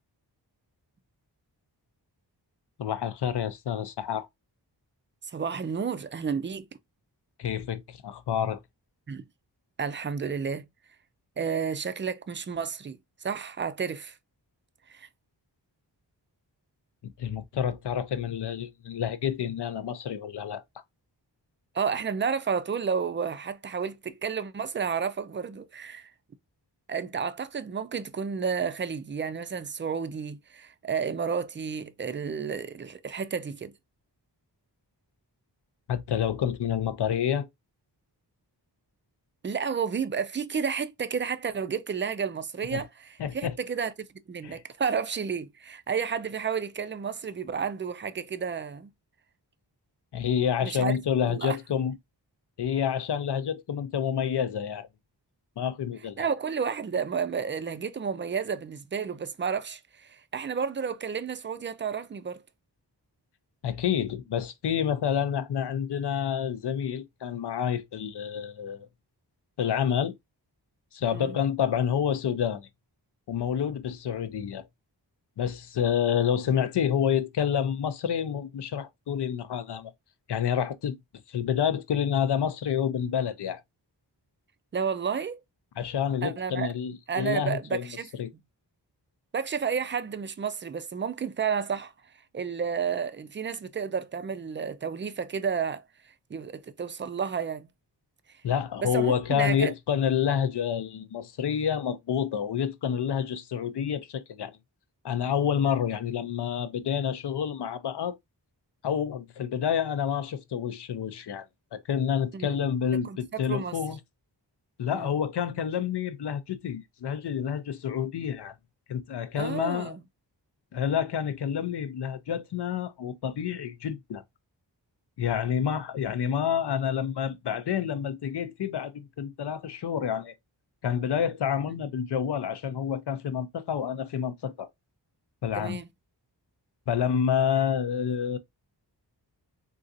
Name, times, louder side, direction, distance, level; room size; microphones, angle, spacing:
voice 1, 2.8-4.3 7.4-8.6 17.0-20.6 35.9-37.5 42.7-42.8 43.2-43.5 44.4-44.6 50.1-52.0 52.6-54.9 55.6-56.3 63.6-68.9 69.6-70.1 70.9-72.7 73.3-74.7 75.4-79.9 80.3-81.0 81.3-83.6 85.8-87.9 88.2-88.3 98.4-104.6 105.0-108.2 108.8-114.0 114.8-118.6 118.9-120.0 120.7-124.2 125.2-130.3 130.8-134.7 135.4-135.8 136.9-138.4, left 8 dB, 70° left, 0.5 m, -28 dB
voice 2, 5.2-6.7 9.1-9.2 9.8-10.7 11.4-14.2 14.9-15.1 21.7-26.1 26.9-33.7 39.4-48.9 50.6-50.9 51.3-51.6 56.2-62.4 71.1-71.4 84.7-85.4 86.2-86.7 87.1-88.1 89.3-91.9 92.3-97.7 98.8-99.7 112.3-112.7 113.0-113.8 114.9-115.1 119.4-120.0 131.7-131.8 135.5-135.9, right 6 dB, 30° right, 0.3 m, -31 dB
3.8 x 2.4 x 2.5 m
wide cardioid pair, 85°, 43 cm